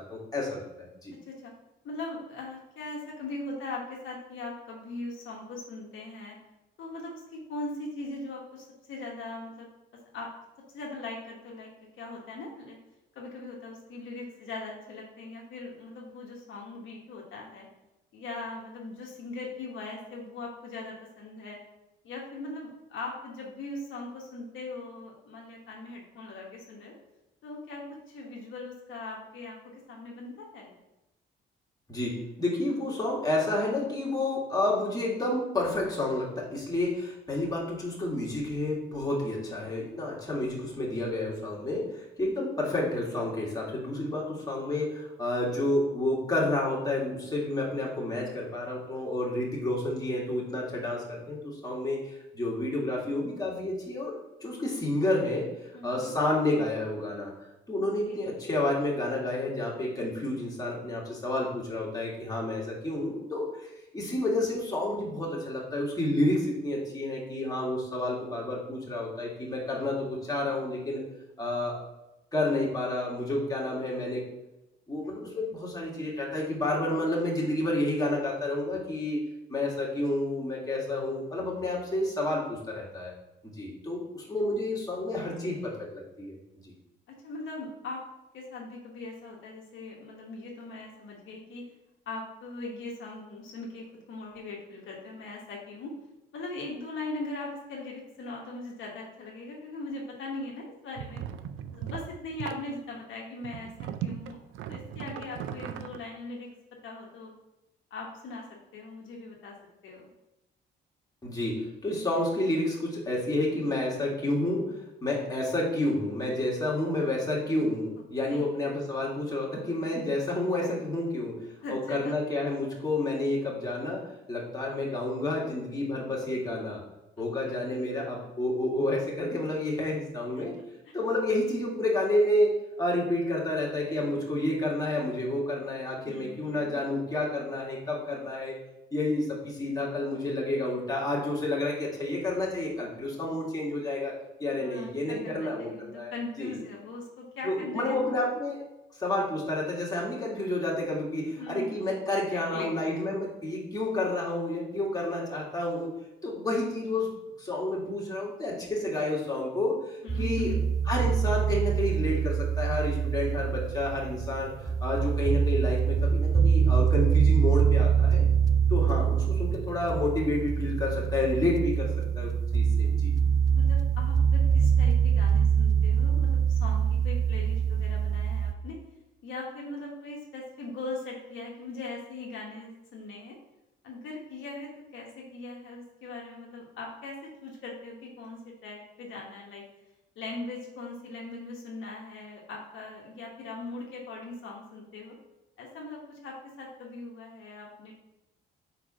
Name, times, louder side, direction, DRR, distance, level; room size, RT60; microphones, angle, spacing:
voice 1, 0.0-1.1 31.9-57.3 57.7-71.0 71.4-71.8 72.3-74.2 74.9-79.2 79.5-83.1 83.4-86.4 111.2-126.8 127.2-130.6 130.9-132.5 132.8-138.5 138.9-146.1 146.4-146.5 147.4-148.6 149.0-155.9 156.2-157.1 157.4-160.5 160.9-168.2 168.7-171.9 172.2-173.1, left 1 dB, 20° left, -4 dB, 2.0 m, -30 dB
voice 2, 1.8-6.4 6.8-9.7 10.1-10.3 10.7-11.7 12.0-12.8 13.1-17.7 18.1-21.6 22.0-26.9 27.4-30.7 55.7-56.1 58.1-58.5 85.4-85.7 87.1-88.0 88.3-91.7 92.1-95.9 96.3-101.2 101.7-104.4 104.7-106.5 106.8-107.3 107.9-108.5 108.7-109.6 109.8-110.1 118.3-118.5 120.0-120.1 121.6-122.1 127.5-127.6 130.4-130.5 130.9-131.0 135.9-136.8 144.6-148.1 151.4-152.7 160.0-160.6 173.5-178.8 179.2-183.4 183.8-189.6 190.1-195.2 195.6-197.9, left 2 dB, 75° left, -2 dB, 1.3 m, -40 dB
sound 1, 101.0-102.7 103.4-106.0, right 9 dB, 90° right, 0.4 m, -38 dB
sound 2, 160.1-178.5, right 7 dB, 20° right, 0.4 m, -24 dB
4.6 x 3.9 x 5.5 m, 0.95 s
cardioid pair, 90°, 20 cm